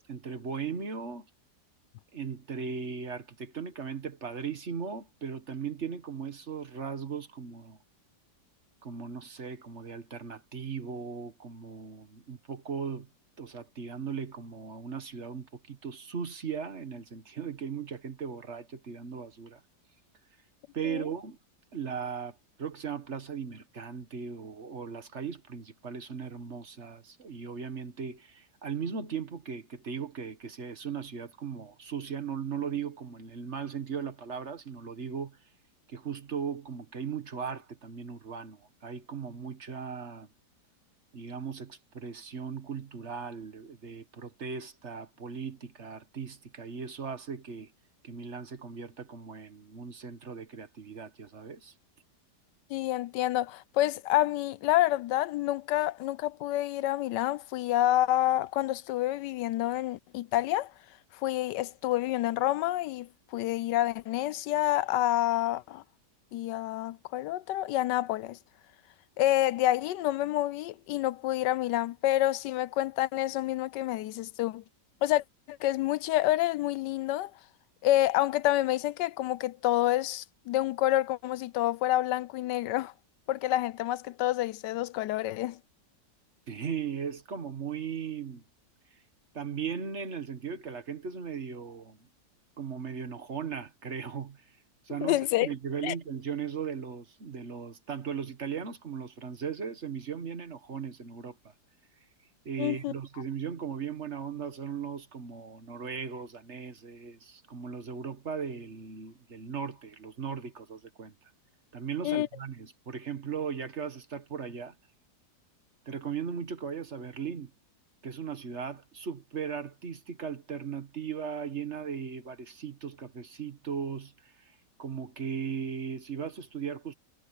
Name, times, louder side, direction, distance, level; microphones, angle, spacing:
voice 1, 0.1-1.3 2.1-7.8 8.8-13.1 13.4-19.6 20.7-21.4 21.7-35.4 35.9-40.3 41.1-47.7 48.0-51.7 86.5-88.4 89.3-92.0 92.6-94.4 94.8-101.4 102.5-111.1 111.7-114.8 115.9-117.5 118.0-126.9, right 6 dB, 40° right, 1.8 m, -38 dB
voice 2, 52.7-60.7 61.1-65.8 66.3-68.4 69.2-74.6 75.0-77.3 77.8-82.9 83.3-85.6 95.0-95.5 95.8-95.9 102.6-102.9 112.0-112.3, left 14 dB, 90° left, 1.3 m, -28 dB
omnidirectional pair, 1.8 m